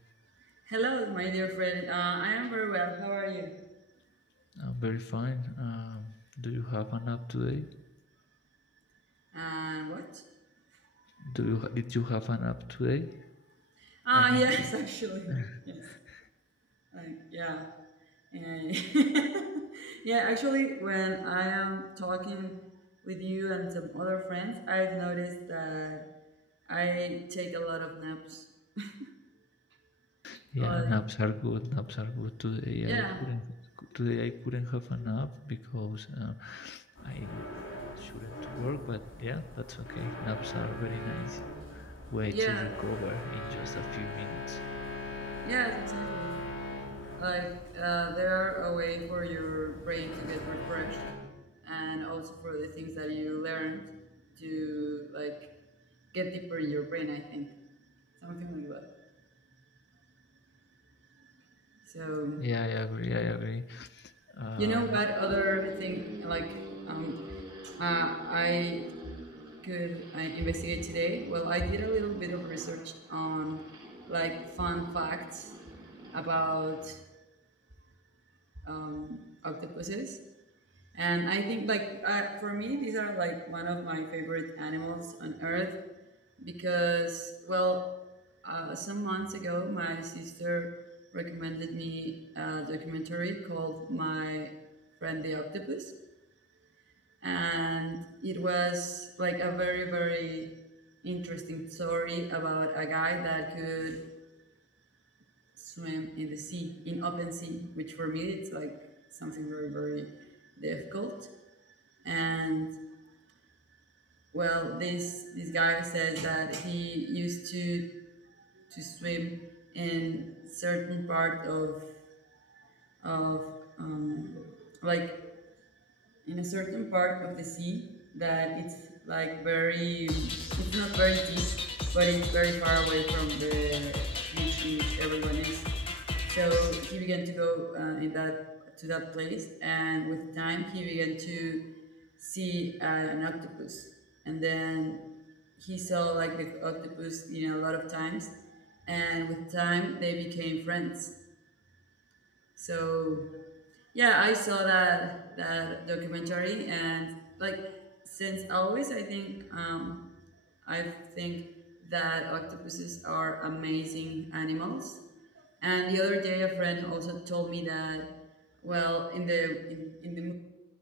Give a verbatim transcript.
Hello, my dear friend. Uh, I am very well. How are you? I'm very fine. Um, do you have an app today? And what? Do you did you have an app today? I Ah, mean, yes, actually. Yes. Like, yeah. And yeah, actually, when I am talking with you and some other friends, I've noticed that I take a lot of naps. yeah, Like, naps are good. Naps are good. Today I yeah. couldn't. Today I couldn't have a nap because uh, I shouldn't work. But yeah, that's okay. Naps are very nice way to Yeah. recover in just a few minutes. Yes, exactly. Like, uh, they are a way for your brain to get refreshed, and also for the things that you learned to like get deeper in your brain. I think something like that. So, Yeah, I agree. I agree. you know Um, what other thing like um, uh, I could I investigate today? Well, I did a little bit of research on like fun facts about um, octopuses. And I think, like, uh, for me, these are like one of my favorite animals on earth because, well, uh, some months ago, my sister recommended me a documentary called My Friend the Octopus. And it was like a very, very interesting story about a guy that could swim in the sea, in open sea, which for me it's like something very, very difficult. And well, this this guy says that he used to to swim in certain part of of um, like in a certain part of the sea that it's like very it's not very deep, but it's very far away from the beach in which everyone is. So he began to go uh, in that to that place, and with time he began to see uh, an octopus, and then he saw like the octopus, you know, a lot of times, and with time they became friends. So yeah, I saw that that documentary, and like since always, I think um, I think that octopuses are amazing animals. And the other day, a friend also told me that, well, in the in, in the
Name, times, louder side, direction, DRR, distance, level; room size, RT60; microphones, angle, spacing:
voice 1, 0.7-3.5 9.3-10.0 14.1-15.4 15.7-15.8 16.9-17.7 18.3-22.5 23.1-26.0 26.7-28.4 28.8-28.9 30.6-31.0 32.8-33.2 42.3-42.7 45.5-46.4 47.2-47.5 47.7-51.0 51.6-53.8 54.4-55.3 56.1-57.5 58.2-58.8 61.9-62.4 64.6-66.6 66.9-67.1 67.8-68.8 69.6-73.6 74.1-75.5 76.1-77.0 78.7-80.2 81.0-85.7 86.4-87.8 88.4-90.7 91.1-94.5 95.0-95.9 97.2-100.5 101.0-104.0 105.8-108.7 109.2-110.1 110.6-111.1 112.0-112.7 114.3-117.8 118.6-119.3 119.7-120.2 120.6-121.8 123.0-123.4 123.8-124.5 124.8-125.1 126.3-127.8 128.1-128.7 129.0-131.4 131.9-134.0 134.3-135.6 136.3-138.4 138.8-141.6 142.3-143.8 144.3-145.0 145.6-148.3 148.9-150.9 152.7-153.3 153.9-157.1 157.4-157.6 158.2-160.0 160.7-160.9 161.2-161.4 161.8-164.9 165.6-168.1 168.6-170.3, right 2 dB, 65° right, 3 dB, 2.2 m, -32 dB
voice 2, 4.5-7.7 11.2-13.2 14.1-14.7 15.3-16.3 30.2-33.4 33.8-37.5 38.0-41.4 41.7-44.6 62.4-65.0, left 3 dB, 55° left, 14 dB, 0.7 m, -35 dB
sound 1, 37.0-51.1, left 1 dB, 90° left, 5.2 m, -41 dB
sound 2, 64.8-76.9, right 1 dB, 25° right, 3.8 m, -46 dB
sound 3, 130.1-136.9, left 2 dB, 30° left, 1.5 m, -33 dB
25.5 x 13.0 x 4.3 m, 0.98 s
head